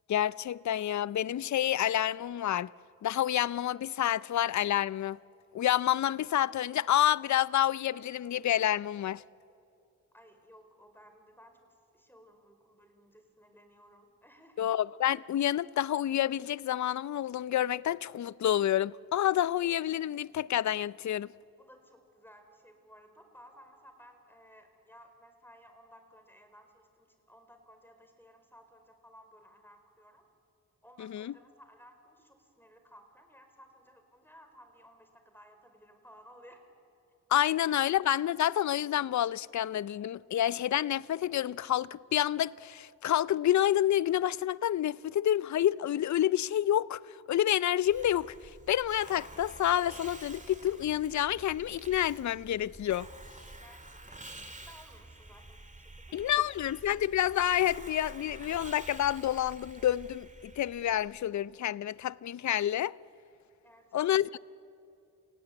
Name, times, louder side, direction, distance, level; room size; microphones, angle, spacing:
voice 1, 0.1-2.7 3.0-5.2 5.5-9.2 14.6-21.3 31.1-31.3 37.3-47.0 47.3-48.3 48.7-53.1 56.1-63.0 63.9-64.3, left 11 dB, 55° left, 0.5 m, -28 dB
voice 2, 10.1-14.6 21.6-30.2 30.8-36.7 53.6-54.3 54.6-56.4 63.6-64.4, equal, 5° left, 4.5 m, -57 dB
Hiss, 47.8-61.3, right 2 dB, 20° right, 2.3 m, -49 dB
28.5 x 16.5 x 9.5 m
cardioid pair, 45°, 34 cm